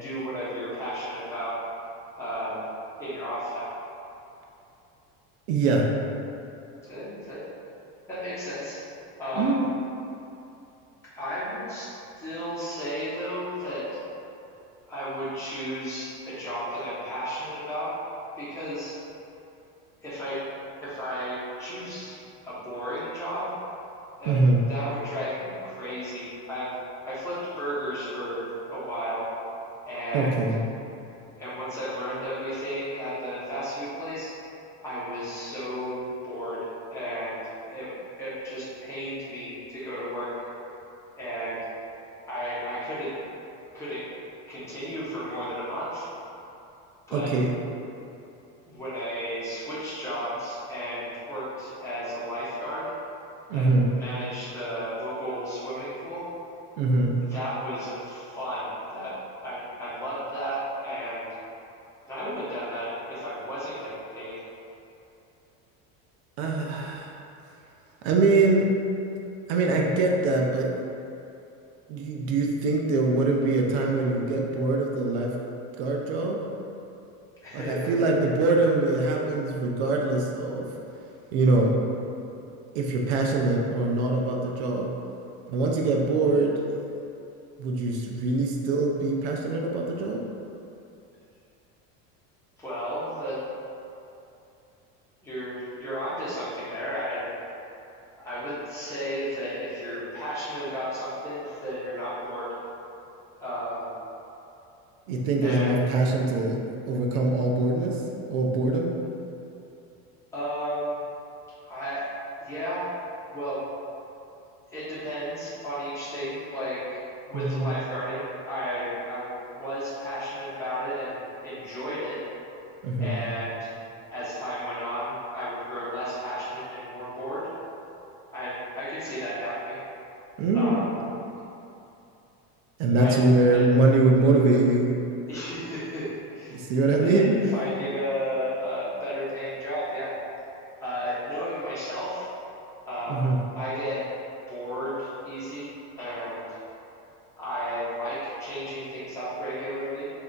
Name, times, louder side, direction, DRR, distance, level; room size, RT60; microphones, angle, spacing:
voice 1, 0.0-1.6 2.1-2.7 3.0-3.7 6.8-7.4 8.1-8.8 9.2-9.6 11.1-14.0 14.9-17.9 18.4-19.0 20.0-20.5 20.8-22.1 22.4-23.5 24.2-24.4 24.7-26.7 27.0-29.3 29.9-30.4 31.4-34.3 34.8-36.6 36.9-37.4 37.7-37.9 38.2-40.3 41.2-41.6 42.3-43.2 43.7-44.0 44.5-46.1 47.1-47.3 48.7-52.9 53.5-56.2 57.3-61.3 62.1-64.4 77.4-77.9 92.6-93.4 95.2-97.3 98.2-102.5 103.4-103.9 105.4-105.8 110.3-111.0 111.6-112.0 112.4-112.9 113.3-113.6 114.7-119.3 119.5-122.2 123.0-123.7 124.1-127.5 128.3-129.8 130.5-130.9 133.0-133.2 133.5-133.6 135.3-136.6 137.0-140.1 140.8-142.3 142.8-144.0 144.5-145.7 145.9-146.6 147.4-150.1, equal, 10° left, -11 dB, 1.2 m, -33 dB
voice 2, 5.5-5.9 9.3-9.7 24.2-24.6 30.1-30.6 47.1-47.5 53.5-53.9 56.8-57.1 66.4-67.1 68.0-68.7 69.5-70.7 71.9-75.3 75.8-76.4 77.5-80.7 81.3-81.7 82.7-84.9 85.5-86.8 87.6-90.2 105.1-108.0 108.3-108.9 117.3-117.7 122.8-123.2 130.4-130.8 132.8-134.8 136.5-137.4 143.1-143.4, right 2 dB, 80° right, 0 dB, 0.6 m, -23 dB
3.3 x 2.7 x 3.8 m, 2.8 s
cardioid pair, 145°, 32 cm